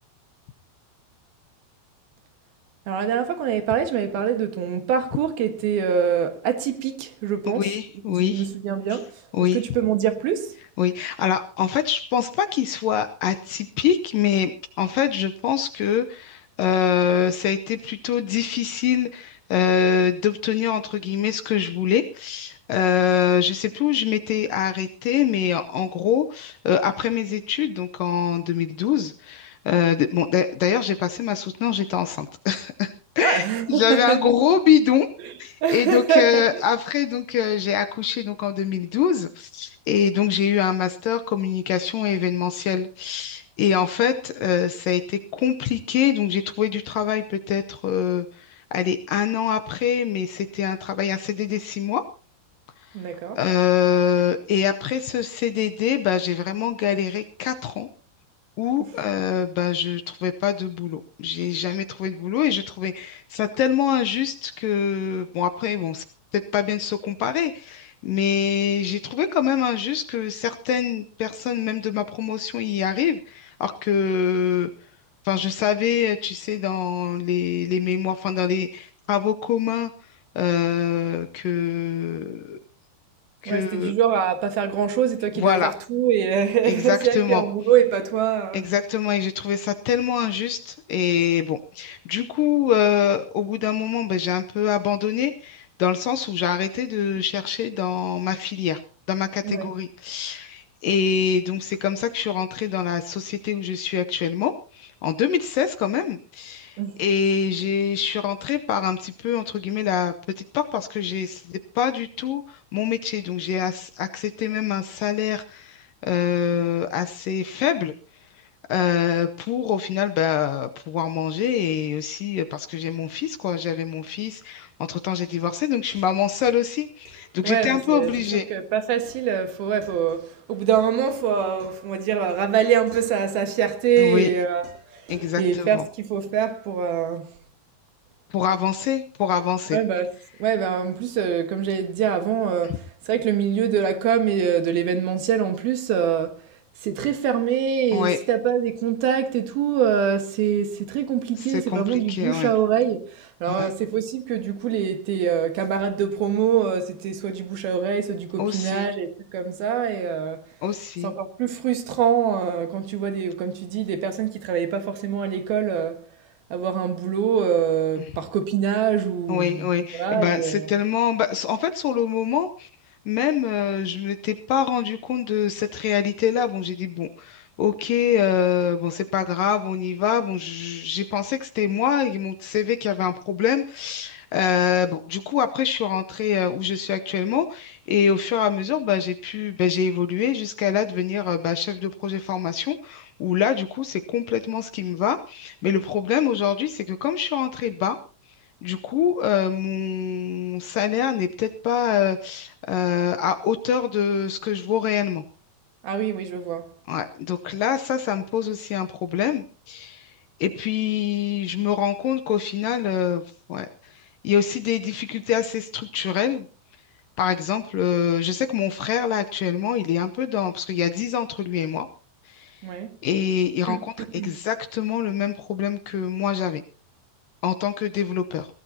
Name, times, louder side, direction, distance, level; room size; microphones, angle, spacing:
voice 1, 2.9-7.7 8.1-9.1 9.5-10.6 33.2-34.3 35.3-35.4 35.6-36.6 52.9-53.4 83.5-88.7 99.4-99.7 106.8-106.9 127.4-128.1 128.5-134.7 135.4-137.3 139.7-140.1 140.4-146.4 146.8-160.5 161.0-166.1 166.5-170.7 205.8-206.7 222.6-222.9 223.7-224.3, right 8 dB, 70° right, 3.3 m, -24 dB
voice 2, 7.6-8.5 8.9-9.0 9.3-9.6 10.8-35.1 35.4-52.0 52.9-53.0 53.4-57.9 58.6-66.0 66.3-74.7 75.3-79.9 80.4-82.6 83.4-83.9 85.4-85.7 86.7-87.4 88.5-98.8 99.1-117.9 118.7-128.5 134.0-134.3 135.1-135.9 138.3-139.8 147.9-148.2 151.4-152.5 153.5-153.7 158.4-158.9 160.6-161.1 168.0-168.1 169.3-172.7 173.1-198.0 198.6-205.2 206.9-210.1 210.4-213.2 213.5-213.7 214.2-216.5 217.2-221.9 222.3-222.6 223.0-226.6 227.4-228.5, left 9 dB, 75° left, 2.2 m, -24 dB
sound 1, 125.8-130.4 130.7-134.0 134.6-135.4, right 2 dB, 55° right, 7.8 m, -49 dB
21.0 x 17.0 x 2.8 m
omnidirectional pair, 4.6 m